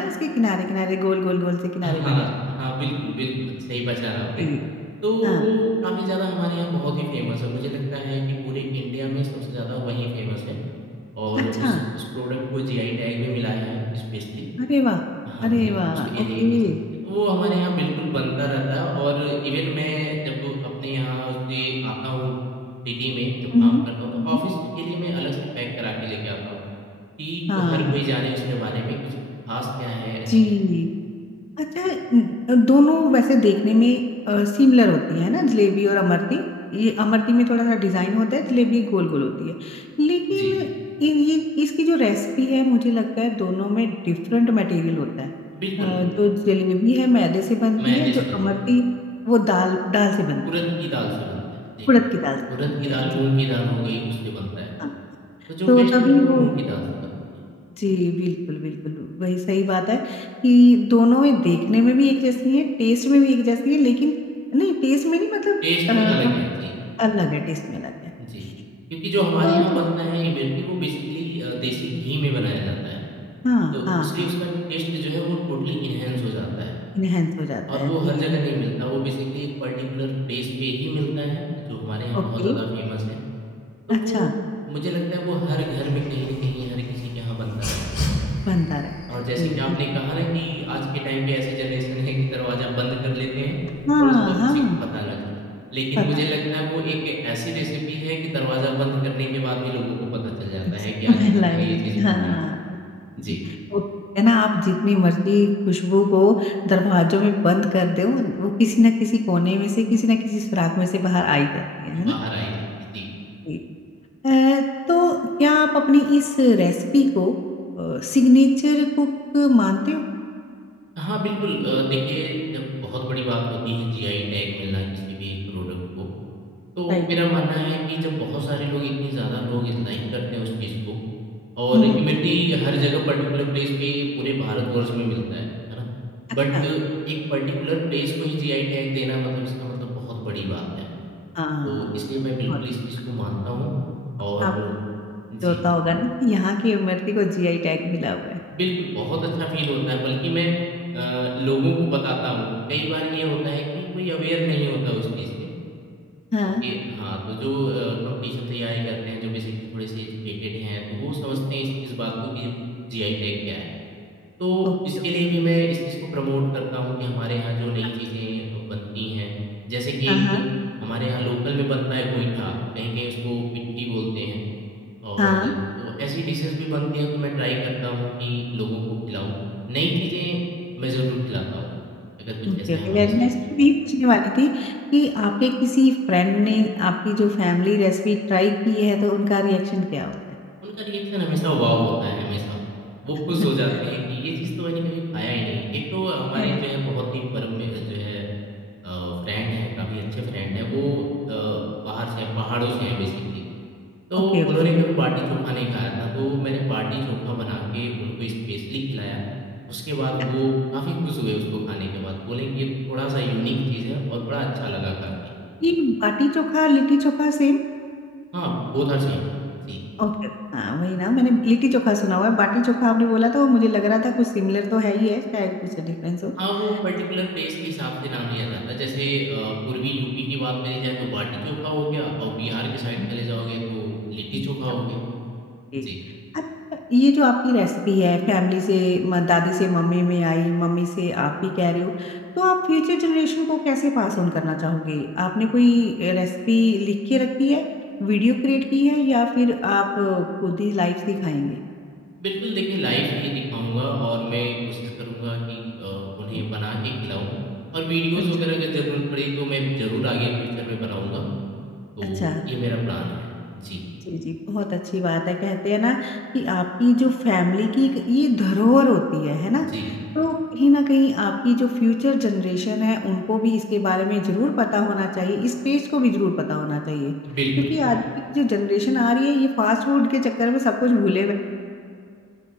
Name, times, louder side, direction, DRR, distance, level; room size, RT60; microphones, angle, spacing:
voice 1, 0.0-2.3 4.4-4.6 5.2-5.4 11.4-11.8 14.6-15.0 15.4-16.8 23.5-23.8 24.2-24.4 27.5-28.0 30.3-30.9 31.6-36.4 36.7-40.7 41.0-45.3 45.8-48.8 49.3-50.4 51.9-52.4 52.8-53.1 54.8-54.9 55.7-56.5 57.8-64.2 64.5-65.6 65.9-66.4 67.0-68.1 69.4-69.8 73.4-74.3 76.9-78.4 82.1-82.6 83.9-84.3 88.5-89.8 93.9-94.8 96.0-96.2 100.7-100.8 101.1-102.8 103.2-103.3 103.7-103.8 104.2-112.1 113.5-113.6 114.2-117.4 117.8-119.1 119.3-120.0 126.9-127.1 131.7-132.0 136.5-136.7 141.3-142.0 142.5-142.6 144.4-144.6 145.4-148.4 156.3-156.6 164.6-164.7 170.1-170.4 175.2-175.5 182.5-190.1 193.4-193.5 196.3-196.6 204.1-204.5 215.6-217.6 220.0-226.3 233.0-233.1 234.3-234.5 235.7-235.9 236.3-236.4 236.7-247.6 248.0-251.6 256.3-256.4 262.0-262.4 264.1-269.7 270.1-277.1 277.6-278.0 278.3-281.3, left 2 dB, 25° left, 5 dB, 0.4 m, -20 dB
voice 2, 1.8-4.5 5.0-10.6 11.2-14.5 15.3-16.6 17.0-22.4 22.9-26.6 27.2-29.1 29.5-30.3 40.3-40.5 45.5-46.0 47.8-48.4 50.5-51.4 51.8-51.9 52.5-54.7 55.5-57.1 65.6-66.7 68.2-68.5 68.9-73.0 73.7-76.8 77.7-83.2 83.9-84.2 84.7-88.0 89.1-93.6 94.0-94.6 94.9-95.3 95.7-102.4 103.2-103.4 111.9-112.5 112.9-113.1 121.0-126.1 126.8-131.0 131.6-135.4 135.7-135.9 136.3-140.8 141.6-143.7 144.2-144.7 145.3-145.6 148.5-150.5 150.9-155.5 156.4-162.6 162.9-163.7 164.4-169.3 169.7-170.4 170.8-173.4 173.8-174.4 175.0-179.3 179.7-180.4 180.8-181.7 182.2-183.3 190.6-192.6 193.0-198.3 198.8-203.4 204.1-209.2 209.7-215.1 218.3-219.2 219.7-219.8 226.4-235.0 235.7-236.0 252.2-257.3 257.7-261.2 262.0-263.3 263.6-263.8 269.7-269.9 277.3-277.7, right 1 dB, 55° right, 0 dB, 1.6 m, -25 dB
Dog, 85.6-94.7, left 1 dB, 80° left, 2.3 m, -34 dB
21.0 x 7.2 x 2.3 m, 2.2 s
head